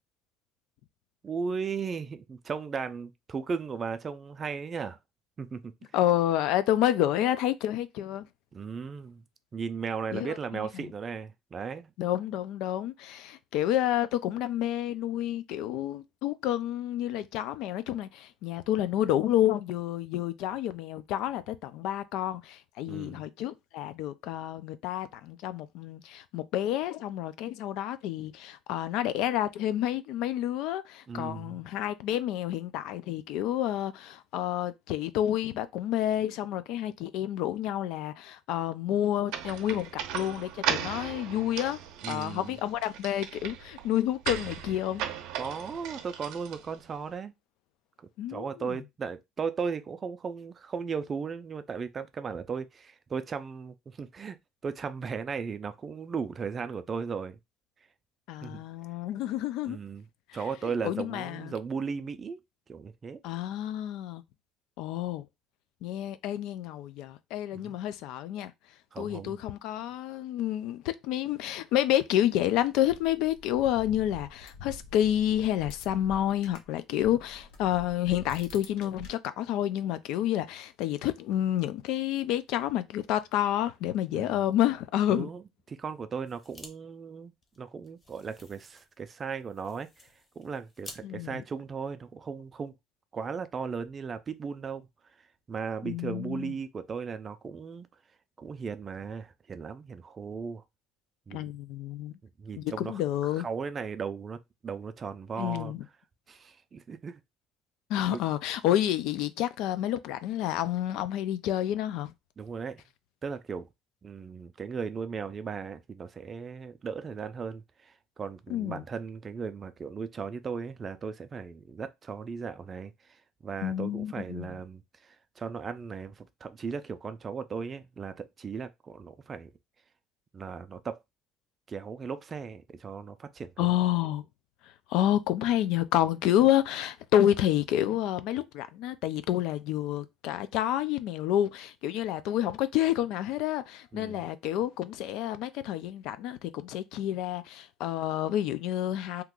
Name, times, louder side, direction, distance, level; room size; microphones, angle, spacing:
voice 1, 1.2-5.0 5.4-5.7 8.5-9.2 9.5-11.9 22.9-23.3 31.1-31.6 42.0-42.6 45.4-47.3 48.0-54.4 54.6-57.4 58.4-58.6 59.7-60.1 60.3-62.4 62.7-63.2 67.5-67.7 68.9-69.4 84.1-84.4 85.1-89.9 90.4-92.7 93.1-94.9 95.5-97.9 98.4-100.6 101.3-101.5 102.4-103.0 103.4-105.7 106.3-107.2 108.1-108.2 112.4-112.8 113.2-113.7 114.0-122.9 123.4-129.5 130.3-131.0 131.7-133.7 143.9-144.2, right 5 dB, 25° right, 0.4 m, -36 dB
voice 2, 5.9-8.3 10.1-10.4 10.7-10.9 12.0-41.8 42.1-45.0 48.2-48.8 58.3-59.8 60.6-61.5 63.2-64.2 64.8-65.2 65.8-68.5 69.0-85.3 91.0-91.4 95.8-96.5 101.3-102.2 102.5-103.5 105.4-105.8 107.9-112.1 118.5-118.8 123.6-124.6 133.6-134.2 134.9-149.2, left 12 dB, 75° left, 0.4 m, -29 dB
sound 1, 39.3-46.9, right 9 dB, 80° right, 0.6 m, -37 dB
sound 2, 72.7-76.7 77.0-79.1, left 2 dB, 90° left, 0.8 m, -47 dB
sound 3, 86.3-86.7 87.0-87.1 87.4-91.0, left 2 dB, 25° left, 0.7 m, -51 dB
2.9 x 2.4 x 3.6 m
cardioid pair, 155°, 0 cm